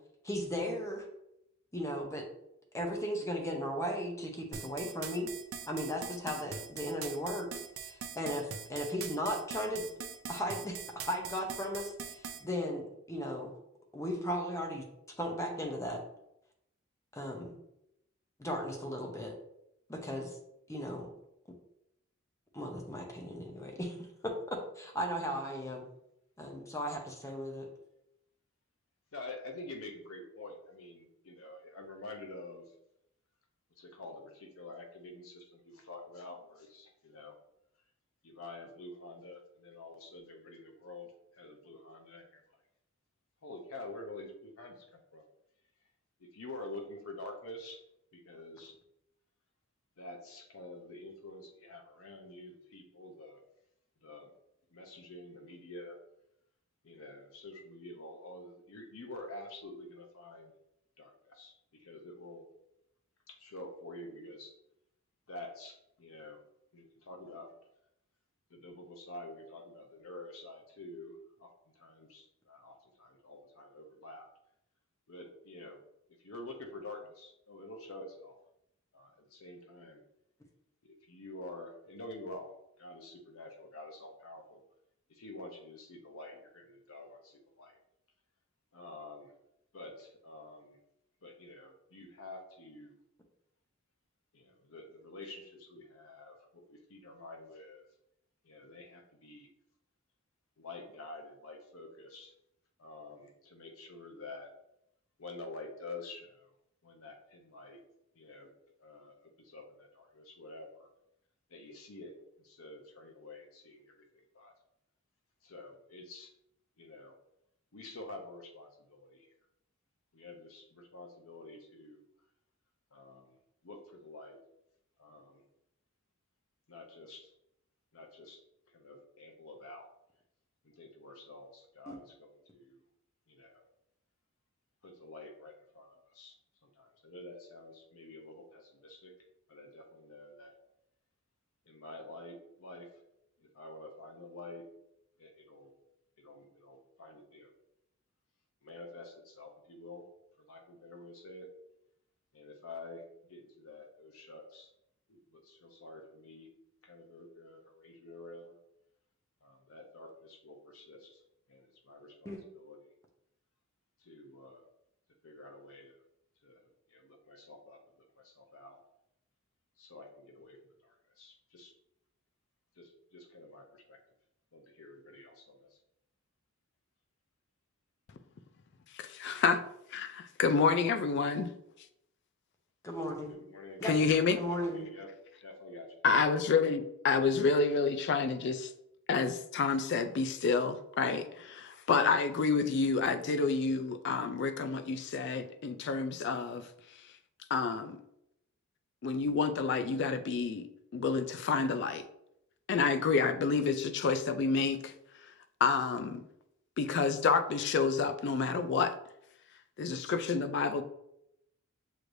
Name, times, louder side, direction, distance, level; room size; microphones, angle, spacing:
voice 1, 0.2-1.1 1.7-2.3 2.7-5.3 5.7-7.5 7.8-9.9 10.3-13.5 13.9-14.9 15.2-16.0 17.1-17.6 18.4-19.4 19.9-20.4 20.7-21.1 21.5-21.6 22.5-24.0 24.2-25.9 26.4-27.7 131.9-132.0 162.2-162.4 182.8-183.3 183.8-183.9 184.3-184.9, equal, 15° left, 0.7 m, -36 dB
sound 1, 4.5-12.4, right 7 dB, 90° right, 0.5 m, -42 dB
voice 2, 29.1-32.6 33.8-37.4 38.2-42.6 43.4-45.2 46.2-47.8 48.1-48.7 50.0-53.4 54.0-54.3 54.7-56.0 56.8-60.5 61.0-62.4 63.3-64.5 65.3-66.4 66.7-67.5 68.5-71.5 71.8-74.3 75.1-75.8 76.2-78.3 78.9-80.0 80.8-82.5 82.8-84.6 85.1-87.8 88.7-89.3 89.7-90.8 91.2-93.0 94.3-97.9 98.4-99.5 100.6-102.3 102.8-104.5 105.2-106.5 106.8-107.8 108.1-108.5 108.8-110.9 111.5-114.5 115.4-116.3 116.8-117.1 117.7-119.3 120.1-122.0 122.9-123.4 123.6-124.4 125.0-125.4 126.7-127.3 127.9-128.4 128.7-129.9 130.6-132.8 133.3-133.7 134.8-136.4 136.6-139.1 139.5-140.5 141.7-142.9 143.4-144.6 145.2-145.7 146.2-147.5 148.6-150.1 150.4-151.5 152.3-153.0 153.3-154.7 155.1-156.5 156.8-158.6 159.4-161.2 161.5-162.8 164.0-164.6 165.2-166.0 166.4-167.8 168.2-168.8 169.8-171.7 172.8-174.0 174.5-175.7 183.3-183.8 184.5-185.1 185.4-186.0, left 2 dB, 80° left, 0.8 m, -48 dB
voice 3, 178.9-179.6 179.9-181.5 183.9-184.4 186.0-188.7 189.1-196.7 197.5-198.0 199.0-202.1 202.7-204.9 205.6-206.2 206.8-208.9 209.8-210.8, left 5 dB, 55° left, 0.3 m, -29 dB
6.4 x 3.1 x 2.6 m
head